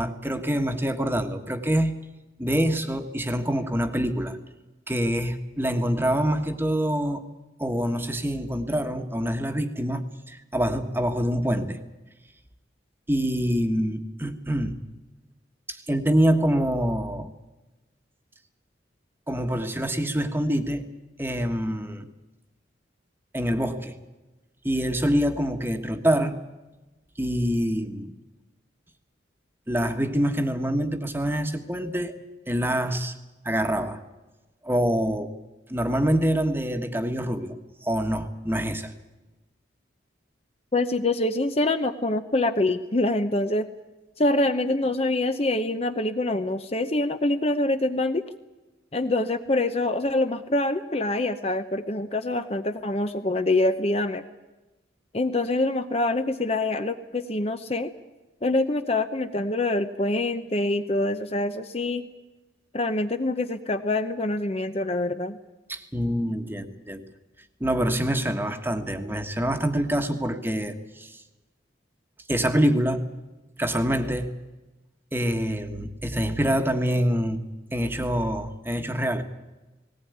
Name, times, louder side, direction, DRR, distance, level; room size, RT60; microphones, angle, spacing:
voice 1, 0.0-1.9 2.4-4.4 4.9-7.3 7.6-11.8 13.1-14.8 15.7-17.3 19.3-20.9 21.2-22.1 23.3-23.9 24.6-26.4 27.2-28.1 29.7-32.1 32.5-33.1 33.4-34.0 34.6-35.3 35.7-38.9 65.7-67.0 67.6-71.2 72.3-73.0 73.6-74.3 75.1-77.4 77.7-79.2, equal, 10° right, 7 dB, 1.4 m, -25 dB
voice 2, 40.7-43.7 44.2-48.2 48.9-54.2 55.1-57.9 58.4-62.0 62.7-65.4, left 2 dB, 30° left, 8 dB, 0.8 m, -25 dB
19.0 x 18.5 x 9.5 m, 1.1 s
head